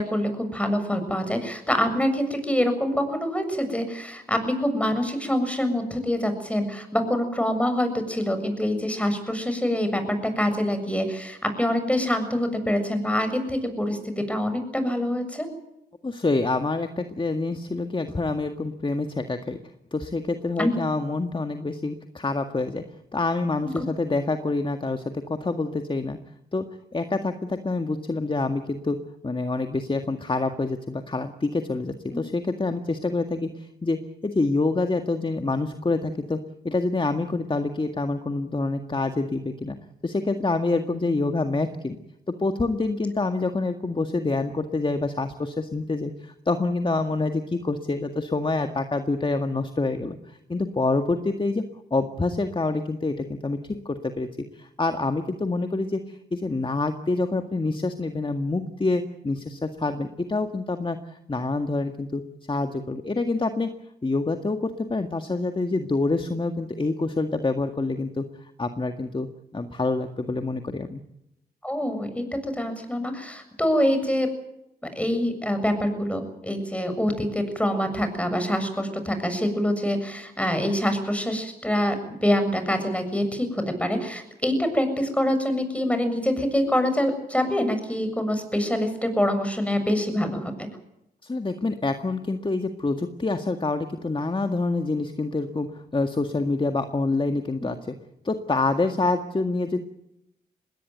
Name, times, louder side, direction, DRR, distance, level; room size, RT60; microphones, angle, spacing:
voice 1, 0.0-15.5 20.6-20.7 23.6-23.7 32.1-32.2 71.6-74.3 75.0-90.5, equal, 5° left, 8 dB, 7.3 m, -25 dB
voice 2, 16.0-19.6 19.9-22.8 23.1-26.2 26.5-26.7 26.9-29.0 29.2-36.4 36.6-39.8 40.0-42.0 42.4-51.6 51.9-53.6 53.9-54.3 54.5-62.2 62.5-63.7 64.0-68.2 68.6-69.3 69.5-71.0 91.2-97.9 98.2-99.8, left 3 dB, 30° left, 7 dB, 1.9 m, -26 dB
21.0 x 18.0 x 9.3 m, 0.83 s
cardioid pair, 55°, 18 cm